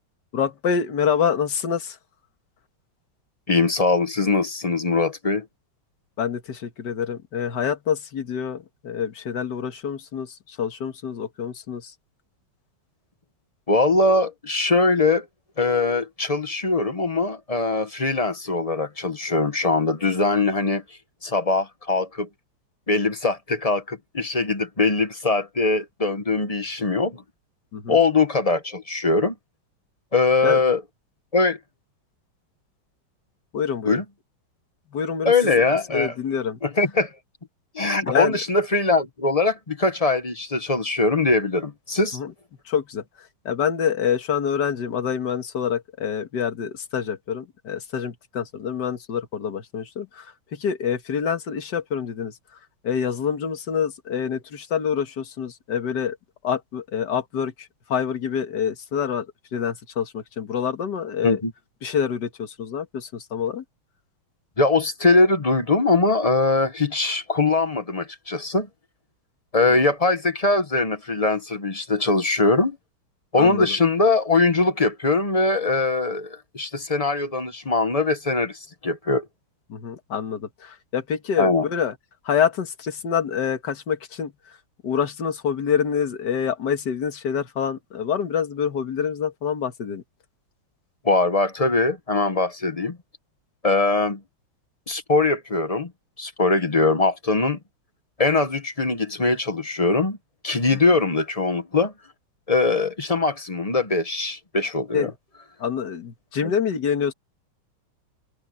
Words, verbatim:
Burak Bey merhaba, nasılsınız? İyiyim sağ olun. Siz nasılsınız Murat Bey? Ben de teşekkür ederim. Ee, hayat nasıl gidiyor? Ee, bir şeylerle uğraşıyor musunuz? Çalışıyor musunuz? Okuyor musunuz? Valla şöyle e, çalışıyorum ama e, freelancer olarak çalışıyorum şu anda. Düzenli hani sabah kalkıp belli bir saatte kalkıp işe gidip belli bir saatte döndüğüm bir işim yok. Hı hı. Olduğu kadar çalışıyorum. E, Yani öyle, buyurun buyurun. buyurun. Buyurun buyurun Öyle siz ya. söyle E, dinliyorum. onun Yani dışında freelancer olarak birkaç ayrı işte çalışıyorum diyebilirim. hı Siz? hı, çok güzel. Ya ben de e, şu an öğrenciyim. Aday mühendis olarak e, bir yerde staj yapıyorum. E, stajım bittikten sonra da mühendis olarak orada başlamak istiyorum. Peki e, freelancer iş yapıyorum dediniz. E, yazılımcı mısınız? E, ne tür işlerle uğraşıyorsunuz? E, böyle Up, e, Upwork, Fiverr gibi e, siteler var freelancer çalışmak için. Buralarda mı Hı e, hı. bir şeyler üretiyorsunuz? Ne yapıyorsunuz tam olarak? Ya o siteleri duydum ama e, hiç kullanmadım açıkçası. E, Hı hı. yapay zeka üzerine freelancer bir işte çalışıyorum. Onun Anladım. dışında oyunculuk yapıyorum ve e, işte senaryo danışmanlığı ve senaristlik yapıyorum. Hı hı, anladım. Ya peki Aynen. böyle hayatın stresinden e, kaçmak için uğraştığınız hobileriniz, e, yapmayı sevdiğiniz şeyler falan e, var mı? Biraz da böyle hobilerimizden falan bahsedelim. Var var tabii. Hemen bahsedeyim. E, spor yapıyorum. Spora gidiyorum. Haftanın en az üç günü gitmeye çalışıyorum. Ki gidiyorum da çoğunlukla. E, işte maksimum da beş. Beş E, oluyor. anla, Cimle mi ilgileniyorsunuz?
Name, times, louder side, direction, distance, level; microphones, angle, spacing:
voice 1, 0.3-2.0 6.2-11.9 27.7-28.0 30.4-30.6 33.5-34.0 34.9-35.6 35.9-36.6 38.0-38.4 42.1-42.3 42.7-43.0 43.5-52.3 52.8-56.2 56.4-59.3 59.5-61.4 61.8-63.6 69.7-69.8 73.4-73.8 79.7-81.9 82.3-84.3 84.8-90.0 104.9-105.1 105.6-107.1, left 7 dB, 55° left, 2.1 m, -26 dB
voice 2, 3.5-5.4 13.7-15.3 15.6-20.8 21.2-22.3 22.9-27.2 27.9-29.3 30.1-30.8 31.3-31.6 33.8-34.0 35.2-36.1 36.6-37.1 37.7-42.2 61.2-61.5 64.6-68.7 69.5-72.8 73.3-79.2 81.4-81.6 91.0-93.0 93.6-94.2 94.9-95.9 96.2-97.6 98.2-100.2 100.4-101.9 102.5-105.1, left 3 dB, 30° left, 0.7 m, -21 dB
omnidirectional pair, 2.3 m